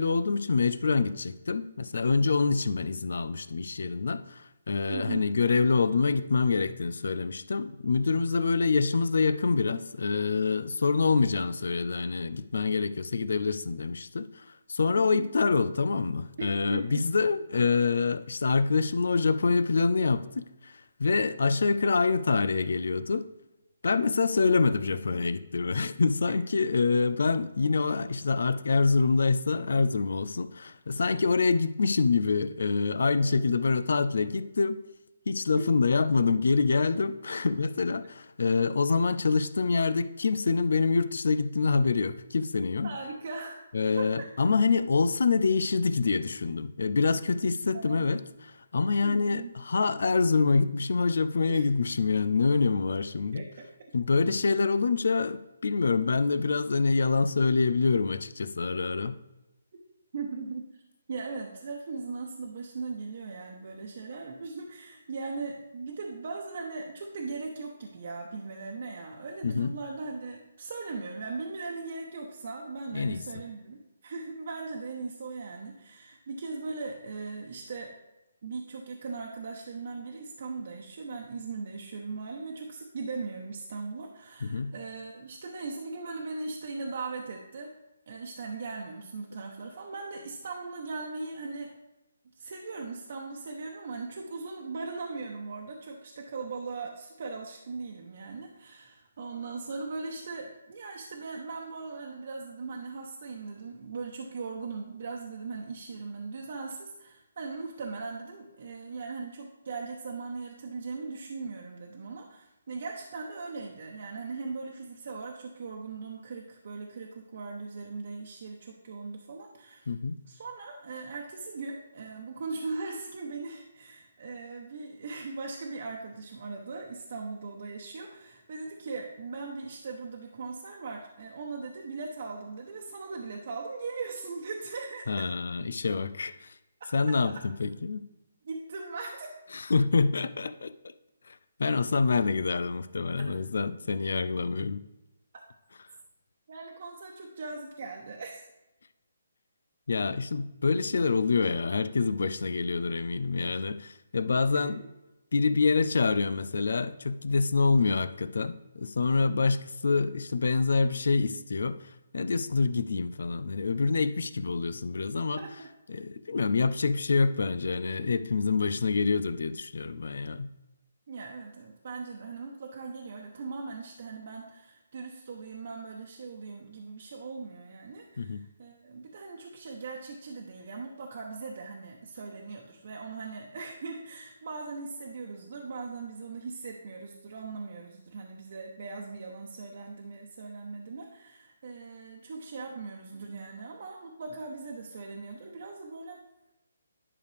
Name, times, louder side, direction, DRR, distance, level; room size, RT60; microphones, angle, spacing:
voice 1, 0.0-20.3 20.6-23.2 23.8-34.8 35.3-42.9 43.7-53.4 53.9-59.2 69.4-69.7 72.9-73.2 84.4-84.7 119.9-120.2 135.1-136.5 136.9-138.1 139.5-140.9 141.3-144.8 149.9-154.8 155.3-161.8 162.1-165.4 165.9-170.5 178.2-178.4, left 4 dB, 70° left, 14 dB, 0.5 m, -26 dB
voice 2, 4.9-5.3 15.1-15.3 16.4-17.0 35.6-35.7 42.8-43.6 44.0-44.3 47.7-48.2 49.0-49.5 51.5-51.7 53.3-53.7 60.1-60.7 61.1-77.9 78.4-87.7 88.1-91.7 92.4-119.9 120.3-135.1 137.1-137.4 138.4-139.3 146.5-148.4 154.5-154.7 165.3-165.7 171.1-196.2, right 4 dB, 55° right, 0 dB, 1.0 m, -39 dB
11.0 x 5.1 x 3.4 m, 0.97 s
hypercardioid pair, 160°, 0 cm